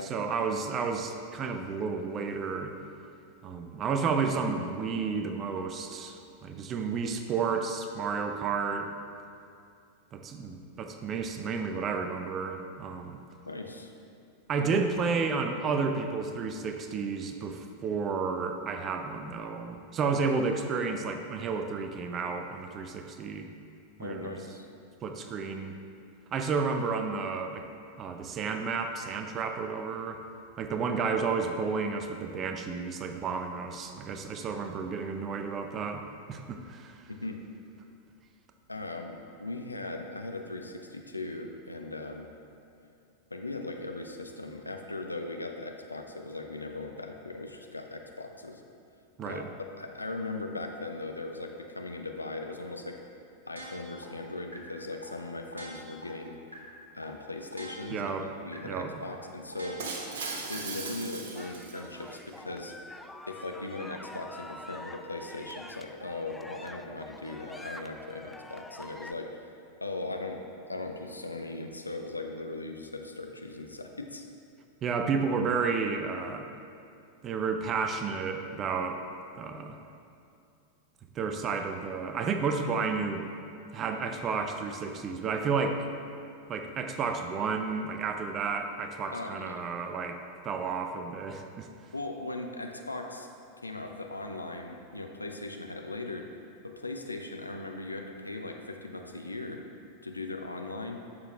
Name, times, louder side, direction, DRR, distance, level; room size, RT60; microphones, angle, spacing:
voice 1, 0.0-2.7 3.4-8.9 10.1-13.2 14.5-23.5 24.0-24.4 25.0-25.7 26.3-27.7 28.0-30.2 30.6-37.1 49.2-49.5 57.9-58.3 58.6-59.0 74.8-76.5 77.2-79.0 79.4-79.8 81.1-83.2 83.7-85.8 86.5-90.2 90.4-91.7, right 5 dB, 30° right, 6 dB, 0.7 m, -31 dB
voice 2, 13.5-13.9 24.0-24.7 37.1-37.4 38.7-42.3 43.3-48.6 49.2-53.0 53.5-56.4 56.9-59.8 60.5-62.7 63.3-69.3 69.8-70.4 70.7-74.3 89.1-89.6 91.9-93.3 93.6-96.3 96.6-99.6 100.0-101.0, left 2 dB, 80° left, 3 dB, 0.7 m, -39 dB
sound 1, 53.6-54.0 54.5-54.6 55.0-55.1 55.5-56.0 56.5-56.6 57.0-57.1 57.5-58.0 58.5-58.6 59.0-59.1 59.5-60.0 60.5-60.6, equal, 80° right, 1.7 m, -44 dB
Shatter, 59.8-62.2, right 4 dB, 60° right, 1.1 m, -38 dB
sound 2, 61.3-69.1, left 1 dB, 5° left, 0.4 m, -46 dB
11.0 x 6.9 x 3.3 m, 2.5 s
figure-of-eight pair, 90°, 0 cm